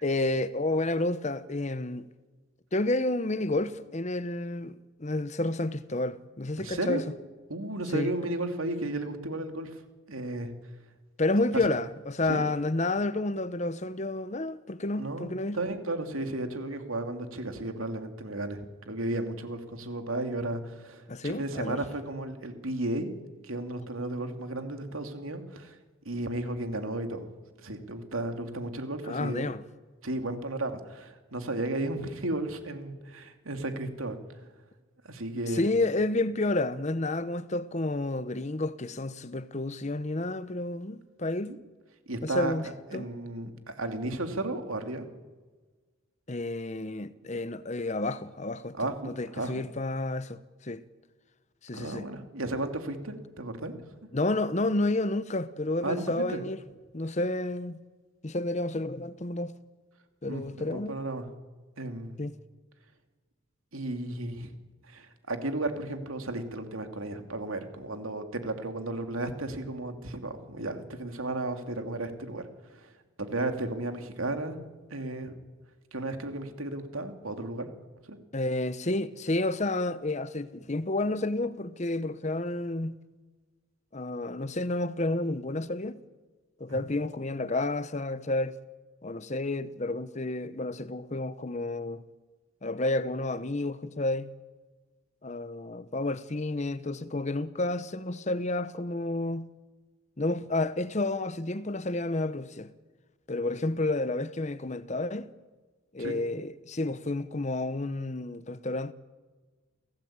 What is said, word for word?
Eh, oh, buena pregunta. Em, creo que hay un mini golf en el, en el Cerro San Cristóbal. No sé si ¿En has cachado serio? eso. Uh, no sabía que había un mini Sí. golf ahí, que a ella le gusta igual el golf. Eh, Pero es muy as- piola. O sea, ¿Sí? no es nada del otro mundo, pero son yo. No, ¿por qué no? ¿Por qué No, no está ir? bien, claro, sí, sí, de hecho creo que jugaba cuando chica, así que probablemente me gane. Creo que veía mucho golf con su papá y ahora, este fin de ¿Así? A ver. semana fue como el, el P G A, que es uno de los torneos de golf más grandes de Estados Unidos, y me dijo quién ganó y todo. Sí, le gusta, le gusta mucho el golf, así Ah, que damn. sí, buen panorama. No sabía que había un mini golf en, en San Cristóbal, así Sí, que es bien piola. No es nada como estos como gringos que son súper producidos ni nada, pero para ir, ¿y hacer algo está distinto. en, al inicio del cerro o arriba? Eh, eh, no, eh, abajo, abajo está. No ¿Abajo? tenés que subir ¿Abajo? para eso. Sí, sí, sí, Ah, sí. bueno. ¿Y hace cuánto fuiste? ¿Te acordás? No, no, no, no he ido nunca, pero he Ah, ¿nunca pensado fuiste? en ir. No sé, quizás deberíamos hacerlo tanto, ¿verdad? Pero Mm, estaría buen bueno. panorama. Em, Sí. ¿y a qué lugar, por ejemplo, saliste la última vez con ella para comer? Como cuando te, pla- pero cuando lo planeaste así como anticipado, como ya, este fin de semana vamos a ir a comer a este lugar. Tal vez de comida mexicana, eh, que una vez creo que me dijiste que te gustaba, o otro lugar, no sé. Eh, sí, sí, o sea, eh, hace tiempo igual no salimos porque por lo general, ah, no sé, no hemos planeado ninguna salida. Por lo general pedimos comida en la casa, ¿cachai? O no sé, de repente, bueno, hace poco fuimos como a la playa con unos amigos, ¿cachai? Ah, vamos al cine, entonces como que nunca hacemos salidas como... No hemos ah, hecho hace tiempo una salida media producida. Pero por ejemplo, la de la vez que me comentabas, Sí. eh, sí, pues fuimos como a un restaurante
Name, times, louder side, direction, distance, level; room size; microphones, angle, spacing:
voice 1, 0.0-2.1 2.7-7.0 7.9-8.1 11.2-15.6 21.1-21.8 29.1-29.6 35.5-41.5 42.2-43.1 46.3-48.8 49.0-50.8 51.6-52.1 54.1-56.6 56.9-57.8 58.2-59.5 60.2-61.0 62.2-62.3 78.3-83.0 83.9-86.0 86.6-88.6 89.0-92.0 92.6-94.3 95.2-99.5 100.2-102.7 103.3-105.3 105.9-108.9, left 2 dB, 35° left, 0.8 m, -30 dB
voice 2, 6.6-7.0 7.5-9.7 10.1-10.5 12.3-12.4 15.0-23.1 23.4-25.8 26.0-27.3 27.6-29.5 30.0-34.2 35.1-35.6 41.5-41.6 42.1-45.1 48.7-49.5 51.7-53.9 55.8-56.0 56.3-56.4 60.3-61.2 61.8-62.2 63.7-64.5 64.8-72.9 73.2-74.6 74.9-75.3 75.9-77.7 78.1-78.2 86.7-86.9 106.0-106.2, right 2 dB, 80° right, 2.9 m, -34 dB
29.5 x 16.5 x 8.9 m
head